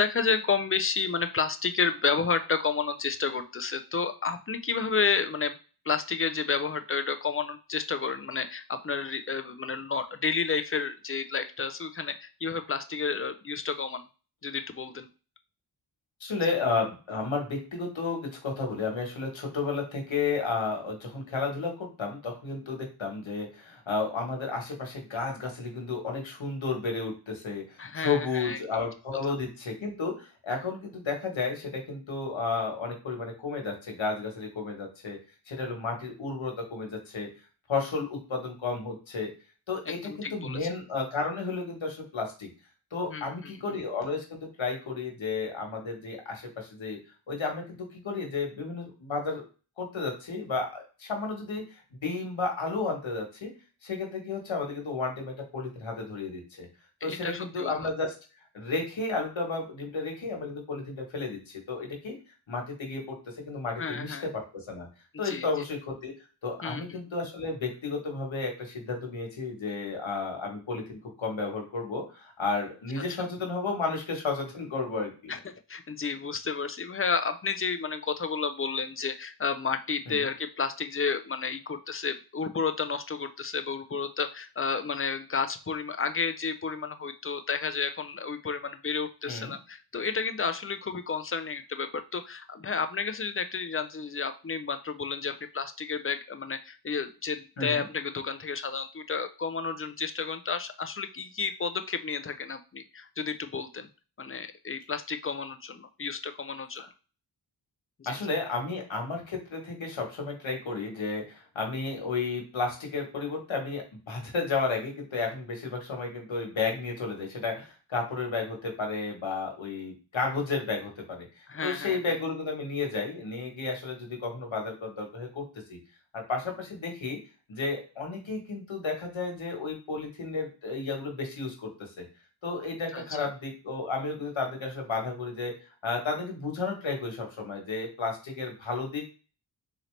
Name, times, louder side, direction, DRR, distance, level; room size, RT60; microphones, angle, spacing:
voice 1, 0.0-5.5 5.9-14.0 14.4-15.1 27.8-28.6 39.9-40.6 43.1-43.5 57.0-57.9 63.8-64.2 65.2-65.5 66.6-66.8 73.0-73.1 75.3-75.4 75.7-103.9 104.2-106.9 108.0-108.1 121.5-122.0 132.9-133.3, left 5 dB, 30° left, 9 dB, 0.4 m, -31 dB
voice 2, 16.2-35.2 35.5-37.3 37.7-39.3 39.7-42.5 42.9-47.0 47.3-49.4 49.8-53.5 53.8-56.7 57.0-58.1 58.5-61.4 61.7-62.2 62.5-64.9 65.2-66.1 66.4-75.3 80.1-80.2 89.3-89.5 97.6-97.9 108.0-125.8 126.1-127.2 127.5-132.0 132.4-135.5 135.8-139.1, left 4 dB, 85° left, 2 dB, 1.3 m, -32 dB
3.9 x 2.8 x 3.2 m, 0.35 s
wide cardioid pair, 60°, 46 cm